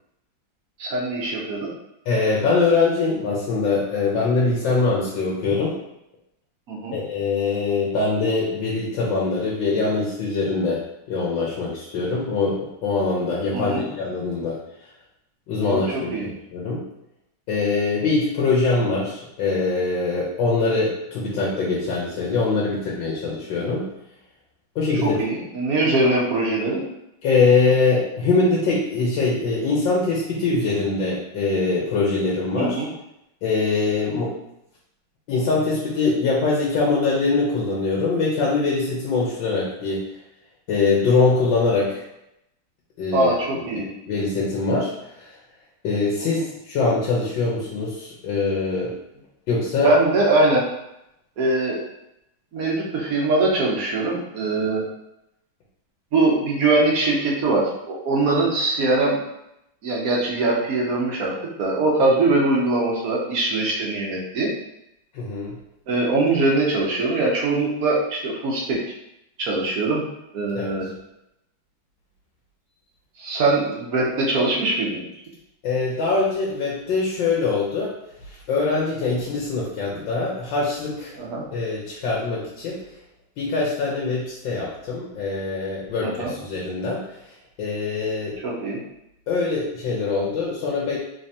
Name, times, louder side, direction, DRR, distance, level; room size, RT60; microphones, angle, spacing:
voice 1, 0.8-1.7 6.7-7.0 13.5-13.8 15.6-15.8 16.1-16.3 25.0-26.8 32.6-32.9 43.1-43.9 49.8-50.7 51.4-51.8 52.5-54.8 56.1-59.2 59.8-61.3 61.6-64.5 65.9-68.8 69.4-70.0 70.3-70.9 73.2-75.1 81.2-81.4 86.0-86.3 88.4-88.8, right 2 dB, 60° right, -2 dB, 1.0 m, -22 dB
voice 2, 2.0-5.8 6.9-14.6 15.5-16.8 17.5-23.9 24.7-25.2 27.2-32.8 33.4-34.4 35.3-40.2 40.7-42.1 43.0-45.4 45.8-49.0 49.5-50.0 65.1-65.6 70.5-70.7 75.6-81.2 81.5-83.0 83.4-88.4 89.3-91.0, left 3 dB, 70° left, -5 dB, 1.5 m, -23 dB
3.7 x 3.3 x 2.7 m, 0.83 s
omnidirectional pair, 2.2 m